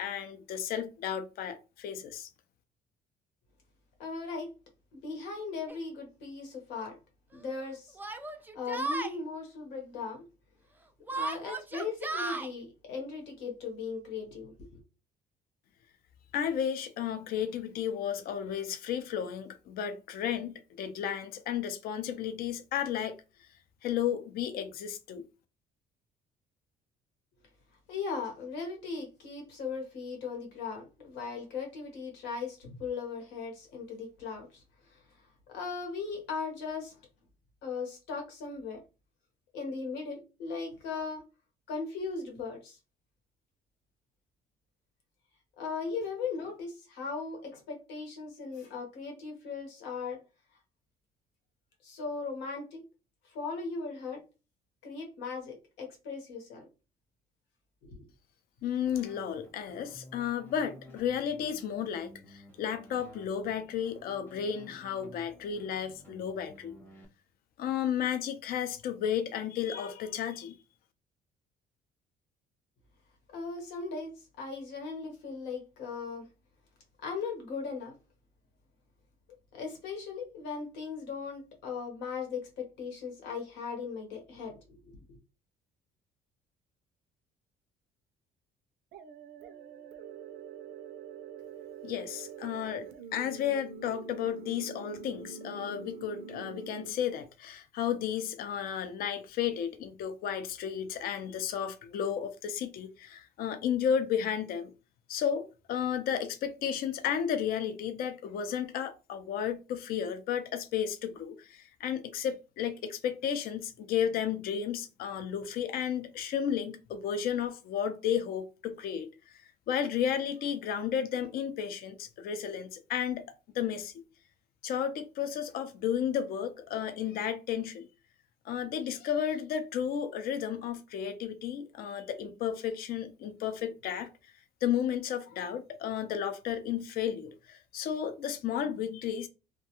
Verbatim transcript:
and the self doubt phases. Uh, right behind every good piece of art, there's Why won't you a mini die? emotional breakdown. Why Uh, it's won't you die? basically the entry ticket to being creative. I wish uh, creativity was always free flowing, but rent, deadlines, and responsibilities are like, hello, we exist too. Yeah, reality keeps our feet on the ground while creativity tries to pull our heads into the clouds. Uh, we are just uh, stuck somewhere in the middle like uh, confused birds. Uh, you ever notice how expectations in uh, creative fields are so romantic? Follow your heart, create magic, express yourself. Mm, lol, yes. Uh, but reality is more like laptop low battery, uh, brain how battery, life low battery. Uh, magic has to wait until after charging. Uh, some days I genuinely feel like uh, I'm not good enough, especially when things don't uh, match the expectations I had in my de- head. Yes, uh, as we had talked about these all things, uh, we could uh, we can say that how these uh, night faded into quiet streets and the soft glow of the city uh, endured behind them. So uh, the expectations and the reality that wasn't a, a word to fear, but a space to grow. And except like expectations gave them dreams, uh, Luffy and Shrimlink a version of what they hoped to create while reality grounded them in patience, resilience, and the messy, chaotic process of doing the work uh, in that tension. Uh, they discovered the true rhythm of creativity, uh, the imperfection, imperfect draft, the moments of doubt, uh, the laughter in failure. So the small victories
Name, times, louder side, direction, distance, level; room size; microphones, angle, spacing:
voice 1, 0.0-2.3 16.3-23.2 23.8-25.3 58.6-66.8 67.6-70.6 91.8-104.7 105.1-119.4 119.7-123.3 123.5-123.9 124.6-127.9 128.4-134.1 134.6-139.3, left 8 dB, 60° left, 0.4 m, -33 dB
voice 2, 4.0-4.5 4.9-7.0 7.3-8.0 8.5-10.3 11.2-14.8 27.9-35.0 35.5-37.0 37.6-38.8 39.5-41.2 41.7-42.8 45.6-50.2 51.8-52.8 53.2-54.2 54.8-56.7 57.8-58.0 58.8-58.9 73.3-76.3 77.0-77.9 79.5-85.2, left 4 dB, 90° left, 1.0 m, -38 dB
Yell, 5.7-5.8 6.7-6.8 8.0-9.1 11.1-12.5, right 3 dB, 10° right, 0.3 m, -35 dB
sound 1, 58.9-67.1, equal, 10° left, 0.7 m, -54 dB
sound 2, 88.9-96.9, right 6 dB, 75° right, 0.4 m, -45 dB
2.3 x 2.2 x 2.8 m
cardioid pair, 110°, 17 cm